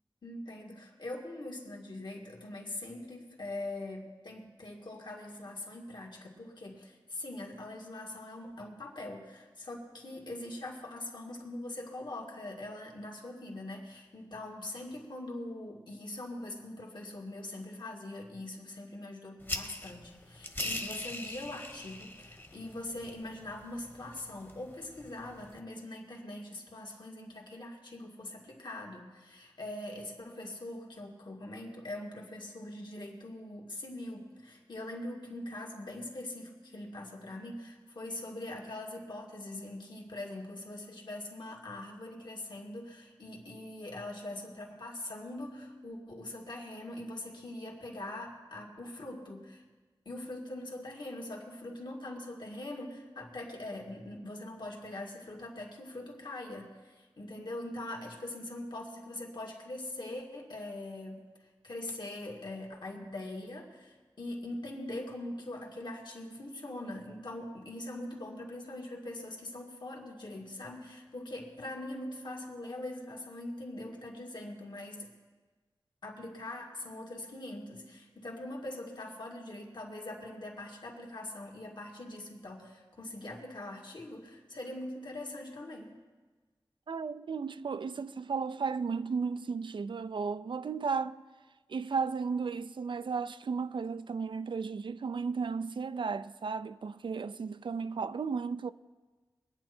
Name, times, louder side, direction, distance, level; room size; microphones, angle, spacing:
voice 1, 0.2-49.6 50.1-61.2 61.6-75.1 76.0-85.9, left 1 dB, 65° left, 2.4 m, -42 dB
sound 1, 19.4-25.6, left 1 dB, 25° left, 1.3 m, -42 dB
voice 2, 86.9-91.2 91.7-98.7, right 5 dB, 75° right, 0.4 m, -34 dB
23.0 x 9.1 x 4.4 m
wide cardioid pair, 60°, 8 cm